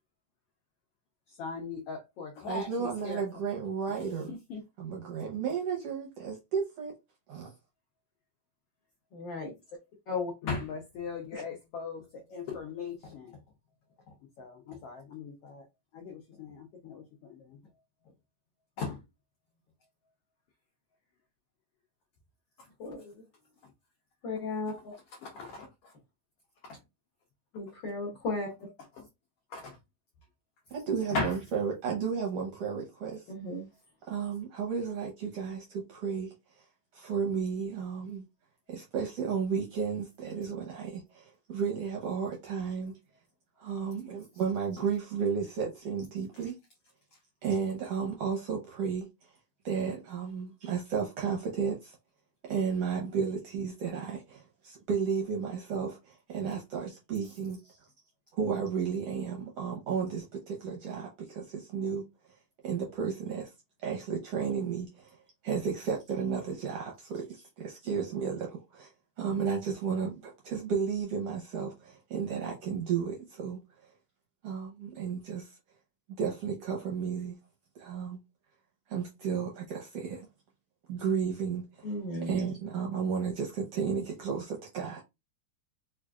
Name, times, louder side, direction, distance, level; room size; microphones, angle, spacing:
voice 1, 1.3-3.2 3.9-4.6 10.4-13.4 14.4-15.6 15.9-17.6 18.8-19.0 25.2-25.9 26.6-26.8 29.0-29.1 29.5-29.8 31.1-31.4, left 4 dB, 85° left, 1.3 m, -39 dB
voice 2, 2.5-4.3 4.8-6.9 7.3-7.5 30.7-33.2 34.1-36.3 36.9-38.2 38.7-42.9 43.6-46.5 47.4-49.1 49.6-51.9 52.5-57.8 58.4-62.0 62.6-63.5 63.8-65.1 65.4-68.9 69.2-73.6 74.4-75.5 76.2-77.4 77.7-78.2 78.9-80.3 80.9-81.7 82.2-85.0, right 6 dB, 70° right, 1.5 m, -33 dB
voice 3, 9.1-9.5 10.1-10.3 11.3-11.4 22.8-23.2 24.2-24.9 27.5-28.5 33.3-33.7 81.8-82.4, left 3 dB, 60° left, 1.2 m, -35 dB
4.8 x 2.4 x 2.3 m
omnidirectional pair, 3.5 m